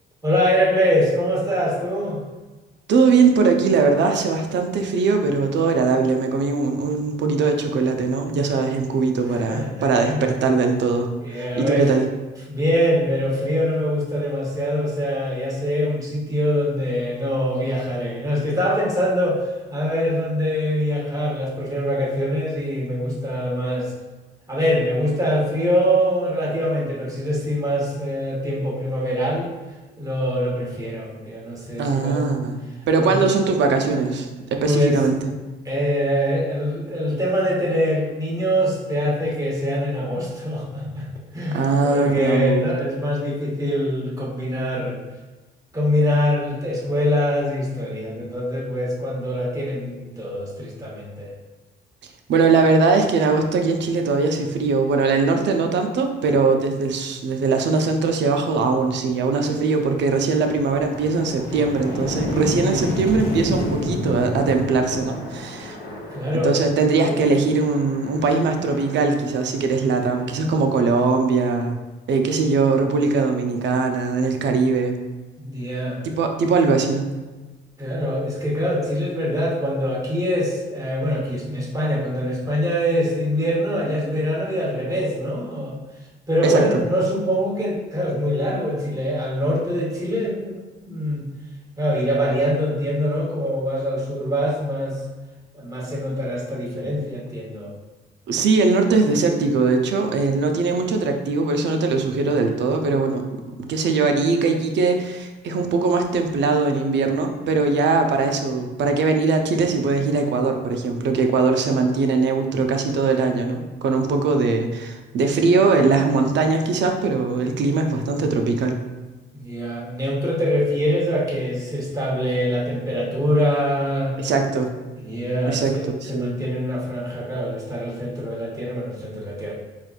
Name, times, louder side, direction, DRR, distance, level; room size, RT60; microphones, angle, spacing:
voice 1, 0.2-2.2 9.5-10.2 11.2-11.9 12.5-19.4 19.7-23.9 24.5-29.5 30.0-32.4 33.0-33.2 34.6-35.0 35.6-41.1 41.3-45.0 45.7-51.3 66.1-66.5 67.0-67.2 69.8-70.2 75.4-76.0 77.8-85.8 86.3-90.6 90.9-91.2 91.8-95.0 95.5-97.7 119.3-124.2 125.0-129.5, equal, 15° right, -4 dB, 1.0 m, -23 dB
voice 2, 2.9-11.1 11.3-12.1 31.8-32.6 32.9-35.2 41.5-42.6 52.3-65.8 66.4-71.8 72.1-74.9 76.0-77.1 86.4-86.6 98.3-118.8 124.2-124.7 125.5-126.3, right 4 dB, 65° right, 4 dB, 0.5 m, -20 dB
sound 1, 58.8-58.9 59.4-70.1, left 1 dB, 50° left, 0.9 m, -30 dB
4.3 x 2.5 x 2.4 m, 1.2 s
cardioid pair, 90°, 20 cm